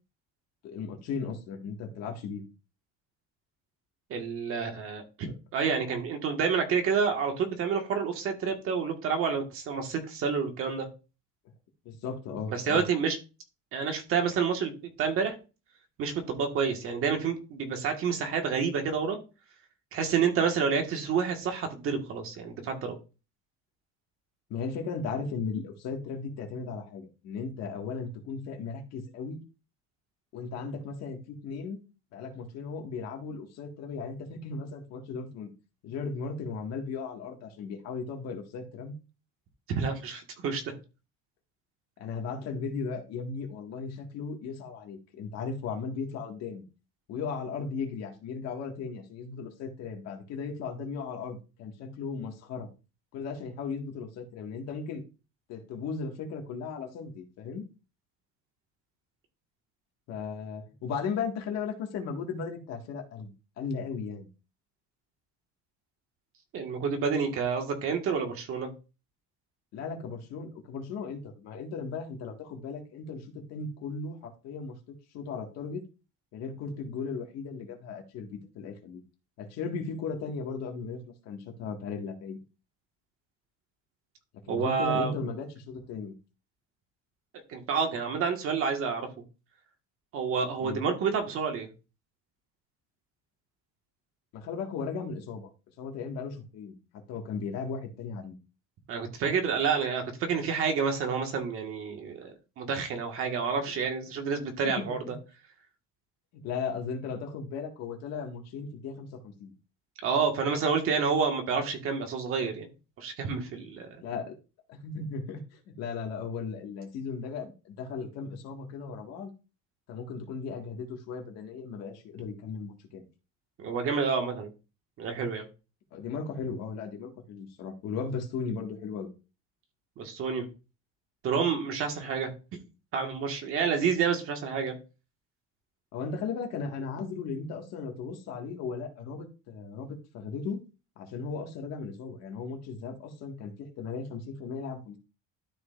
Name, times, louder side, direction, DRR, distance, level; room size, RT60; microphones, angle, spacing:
voice 1, 0.6-2.4 5.2-5.3 11.9-12.8 24.5-29.4 30.3-31.8 32.1-35.5 35.8-38.9 42.0-46.6 47.1-52.7 53.1-55.0 55.5-57.6 60.1-64.3 69.7-74.8 75.1-75.8 76.3-79.0 79.4-81.0 81.3-82.4 84.4-86.2 90.6-90.8 94.3-95.5 95.8-96.8 97.1-98.4 104.6-105.1 106.3-109.5 114.0-114.4 114.7-119.3 119.9-123.0 125.9-129.1 135.9-140.6 141.0-145.0, left 5 dB, 55° left, 3 dB, 1.9 m, -36 dB
voice 2, 4.1-5.3 5.5-10.9 12.5-13.2 13.7-14.7 15.0-15.3 16.0-19.2 19.9-23.0 39.7-40.8 66.5-68.7 84.5-85.1 87.5-89.1 90.1-91.7 98.9-105.2 110.0-112.7 113.0-113.9 123.6-124.5 125.0-125.5 130.0-130.5 131.2-132.3 132.9-134.7, right 6 dB, 45° right, 4 dB, 1.7 m, -29 dB
12.5 x 4.9 x 2.5 m, 0.31 s
cardioid pair, 175°, 31 cm